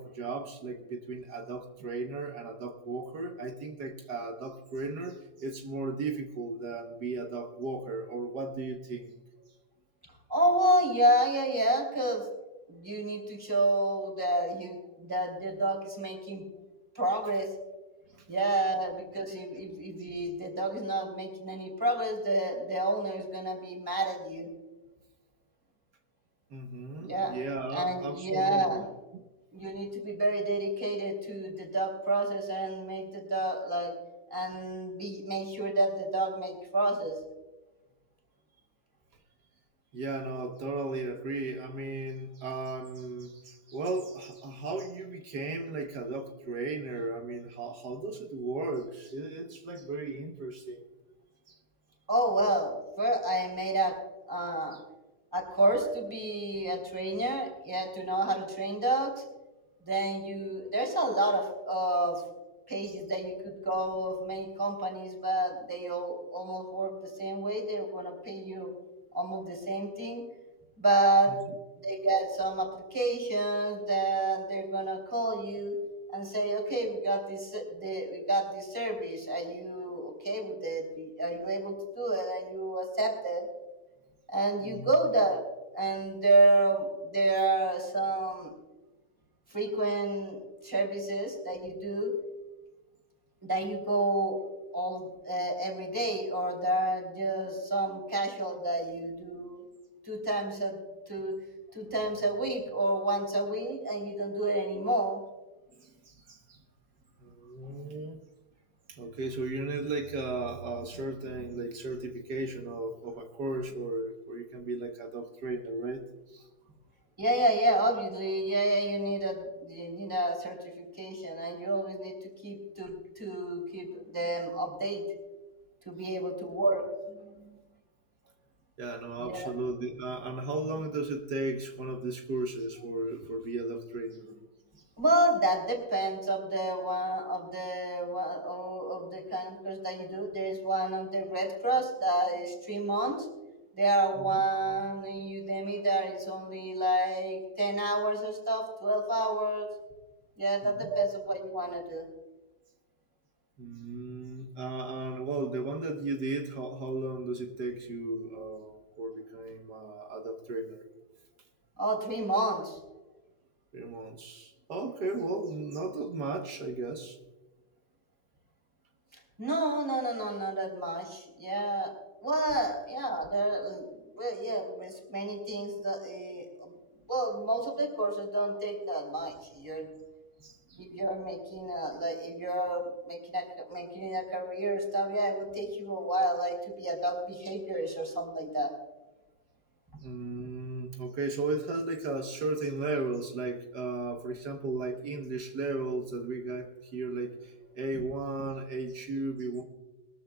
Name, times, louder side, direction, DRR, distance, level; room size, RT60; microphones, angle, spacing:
voice 1, 0.0-9.1 18.1-18.3 26.5-28.8 29.1-29.2 39.9-50.8 51.5-51.6 54.7-54.8 62.9-63.0 71.3-71.4 84.6-84.9 105.8-106.6 107.2-108.2 108.9-116.5 128.8-134.3 144.2-144.3 150.6-151.1 153.6-160.8 163.7-167.2 180.4-180.8 190.0-199.6, right 3 dB, 75° right, 4 dB, 1.6 m, -35 dB
voice 2, 10.3-12.2 12.7-16.4 16.9-17.5 18.3-24.5 27.0-27.3 27.7-28.8 29.5-33.9 34.3-37.1 52.1-54.0 54.3-54.8 55.3-59.2 59.8-62.2 62.7-68.7 69.1-70.2 70.8-71.3 71.8-75.8 76.1-83.5 84.3-85.4 85.7-88.5 89.5-90.4 90.6-92.1 93.4-94.4 94.7-99.6 100.1-100.8 101.1-101.4 101.7-105.2 117.2-122.2 122.4-125.0 125.8-127.6 129.2-129.5 135.0-143.3 143.8-149.7 150.4-152.0 161.8-162.8 169.4-171.9 172.2-173.9 174.1-176.7 177.1-179.9 180.8-188.7, right 2 dB, 10° right, 2 dB, 3.1 m, -30 dB
21.5 x 14.0 x 2.2 m, 1.1 s
omnidirectional pair, 1.8 m